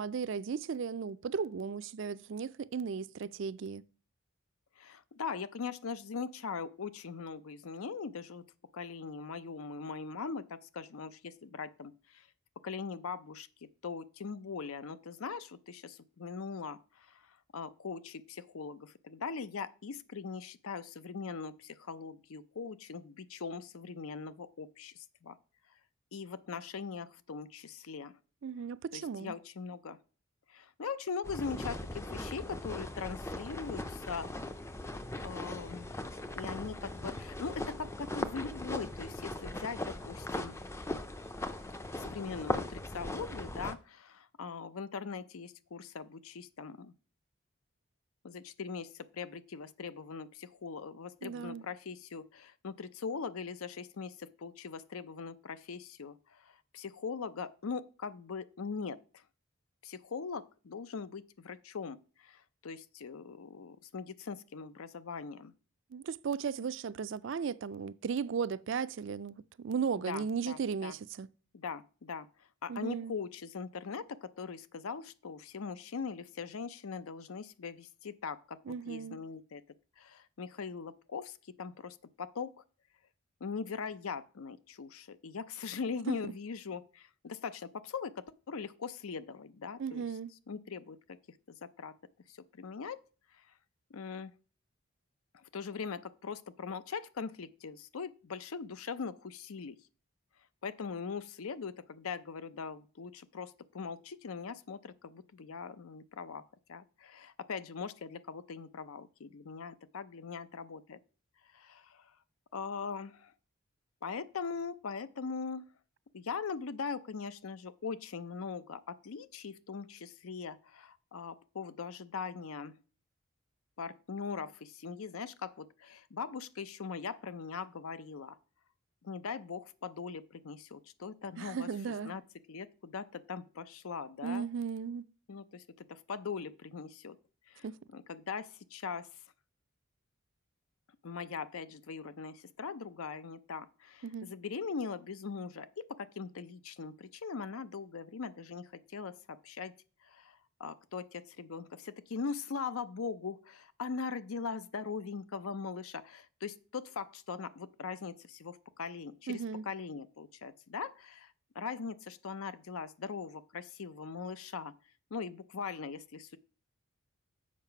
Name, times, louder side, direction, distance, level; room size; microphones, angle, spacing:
voice 1, 0.0-3.8 28.4-29.3 51.2-51.6 65.9-71.3 72.7-73.1 78.7-79.2 86.1-86.2 89.8-90.3 131.4-132.1 134.2-135.1 137.6-137.8 144.0-144.3 159.3-159.6, right 6 dB, 60° right, 0.4 m, -36 dB
voice 2, 4.8-8.4 8.7-12.3 12.6-25.4 26.1-28.1 28.9-30.0 30.5-34.3 35.2-36.1 36.4-40.6 42.0-46.9 48.2-59.2 59.8-65.5 70.0-71.0 71.5-72.3 72.6-79.6 80.0-82.5 83.4-90.1 90.5-91.2 91.5-91.9 92.3-93.0 93.3-93.4 93.9-94.3 95.3-99.8 100.6-106.4 106.7-111.0 111.5-112.1 112.5-113.3 114.0-115.6 116.1-122.8 123.8-128.4 129.0-131.7 132.1-132.2 132.5-134.5 135.3-137.2 137.5-139.1 141.0-149.7 150.0-159.4 159.7-164.7 165.1-166.4, left 5 dB, 80° left, 0.5 m, -41 dB
sound 1, 31.2-43.7, left 1 dB, 10° left, 0.4 m, -39 dB
7.4 x 4.7 x 5.7 m
head